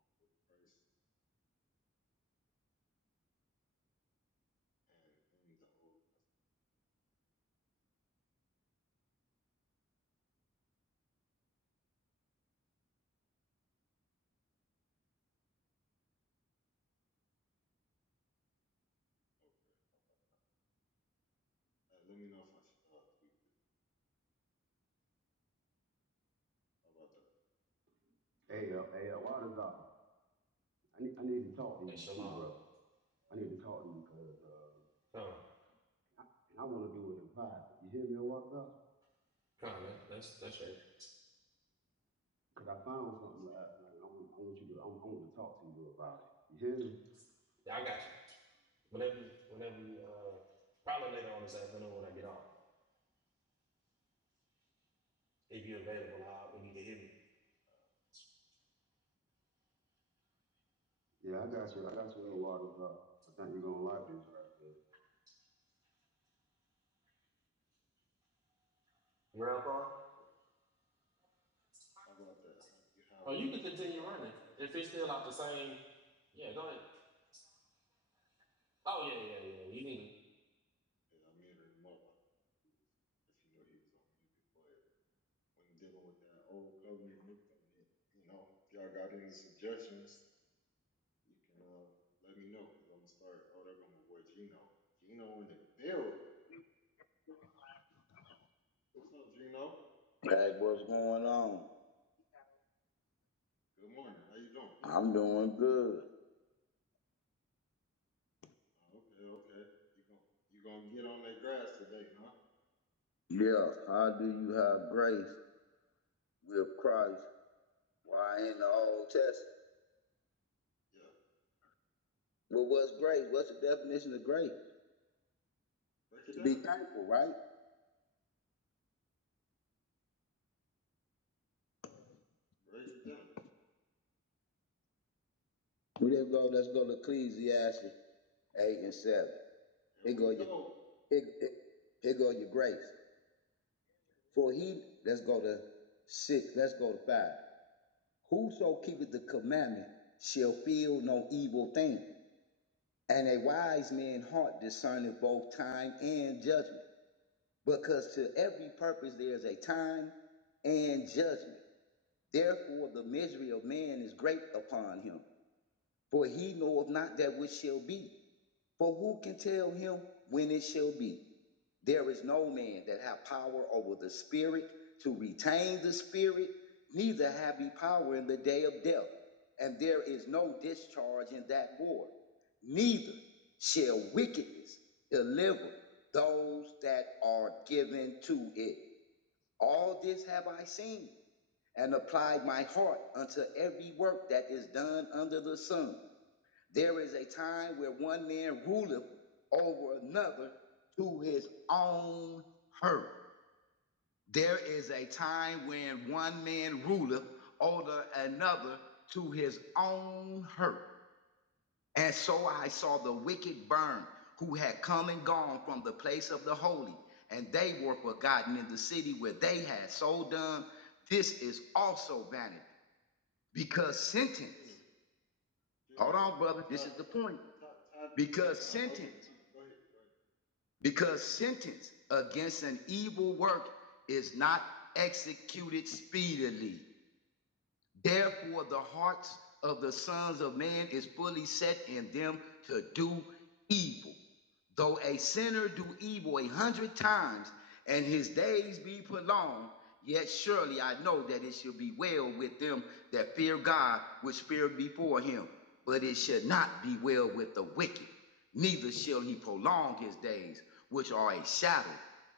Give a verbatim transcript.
Christ and in the Old Testament. Okay. Uh, let me know if I should uh, tweak it. How about that? Hey, uh, hey, uh, Wadazar. I need, I need to talk to Hey, you too, Shalom. brother. I need to talk to you because uh, Come, I, and I want to do it in private. You hear me, Wadazar? come. That, that's that's right. Because I found something last night. And I want, I want you to, I, I want to talk to you about it. You hear me? Yeah, I got you. Whenever you, whenever you, uh, probably later on this afternoon when I get off. If you're available, I'll, and you can hear me. Yeah, I got you. I got you, Wadazar. I think you're gonna like this right there. Grandpa? How about that? Have you have Oh, you can continue running. If it's still out the same, yeah, go ahead. Oh, yeah, yeah, yeah. You need to. Yeah, I muted him up if you know he was on mute. But when dealing with that old covenant, new covenant, you know, if y'all got any suggestions, you can uh let me know because I'm gonna start. Oh, there go my boy Gino. Gino in the building. What's up, Gino? Hey, what's going on? Good morning. How you doing? I'm doing good. Oh, okay, okay. You gonna you gonna get on that grass today, huh? Yeah, how do you have grace with Christ while in the Old Testament? Yeah. Well, what's grace? What's the definition of grace? Break it To be down. thankful, right? Break it down. Well, let's go. Let's go to Ecclesiastes eight and seven. Here Here we go your go. here, here here go your grace. For he. Let's go to six. Let's go to five. Whoso keepeth the commandment shall feel no evil thing, and a wise man's heart discerneth both time and judgment. Because to every purpose there is a time and judgment. Therefore the misery of man is great upon him, for he knoweth not that which shall be. For who can tell him when it shall be? There is no man that have power over the spirit to retain the spirit, neither have he power in the day of death. And there is no discharge in that war. Neither shall wickedness deliver those that are given to it. All this have I seen, and applied my heart unto every work that is done under the sun. There is a time where one man ruleth over another to his own hurt. There is a time when one man ruleth over another to his own hurt. And so I saw the wicked burn, who had come and gone from the place of the holy, and they were forgotten in the city where they had so done. This is also vanity, because Gino, sentence, hold Gino. on, brother, this Todd, is the point. Todd, Todd. Because Uh, okay, sentence, go ahead. Go ahead. because sentence against an evil work is not executed speedily. Therefore, the hearts of the sons of man is fully set in them to do evil. Though a sinner do evil a hundred times, and his days be prolonged, yet surely I know that it shall be well with them that fear God, which fear before him. But it should not be well with the wicked, neither shall he prolong his days, which are a shadow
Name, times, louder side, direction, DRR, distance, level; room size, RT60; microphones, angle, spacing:
voice 1, 4.9-5.9 19.4-19.5 21.9-22.4 22.8-23.0 26.8-27.1 57.7-57.8 72.1-73.3 73.8-74.5 81.1-82.1 83.4-83.8 84.5-84.8 85.6-87.8 88.1-88.4 88.7-90.2 91.3-91.9 92.2-94.7 95.0-96.2 99.1-99.7 103.8-104.7 108.8-109.7 110.1-110.2 110.5-112.3 120.9-121.1 126.1-126.6 132.6-133.3 140.0-140.7 224.3-224.8 225.9-226.2 226.7-226.9 227.6-228.1 228.6-230.1, left 2 dB, 40° left, 2 dB, 1.2 m, -51 dB
voice 2, 28.5-29.8 30.9-32.5 33.3-34.8 36.5-38.7 42.6-46.2 46.5-47.0 61.2-63.0 63.4-64.7, right 3 dB, 55° right, 2 dB, 1.1 m, -45 dB
voice 3, 31.9-32.4 35.1-35.4 39.6-41.1 47.6-48.1 48.9-50.4 50.8-52.4 55.5-57.1 58.1-58.2 69.3-69.9 72.0-72.1 72.6-72.7 73.2-75.8 76.3-76.8 77.3-77.4 78.8-80.1, right 1 dB, 15° right, -3 dB, 1.5 m, -44 dB
voice 4, 97.3-97.8 99.0-99.1 100.2-101.6 102.3-102.4 104.8-106.0 113.3-115.3 116.5-117.2 118.1-119.4 122.5-124.5 126.4-127.4 131.8-132.0 136.0-137.9 138.5-139.3 140.0-140.4 141.1-141.5 142.0-142.8 144.4-145.6 146.1-147.3 148.3-149.8 150.2-152.0 153.1-156.8 157.7-160.1 160.6-161.6 162.3-165.2 166.1-168.1 168.8-170.0 170.3-171.2 171.8-174.6 175.0-176.5 176.9-179.1 179.6-182.1 182.6-183.1 183.6-184.8 185.1-185.7 186.1-188.8 189.6-191.1 191.7-196.0 196.7-199.0 199.5-200.5 201.0-202.4 202.8-203.0 204.3-208.8 209.1-210.8 211.9-214.1 214.4-217.0 217.3-222.6 223.5-224.5 226.0-226.8 227.1-227.4 228.2-229.1 230.8-231.8 232.1-233.6 234.1-234.6 234.9-236.8 238.0-239.4 239.6-242.4 242.6-243.2 243.7-244.1 244.8-249.7 250.0-255.5 255.9-258.1 258.5-260.6 260.9-262.0, left 6 dB, 90° left, 11 dB, 0.4 m, -34 dB
18.5 x 7.0 x 2.3 m, 1.2 s
head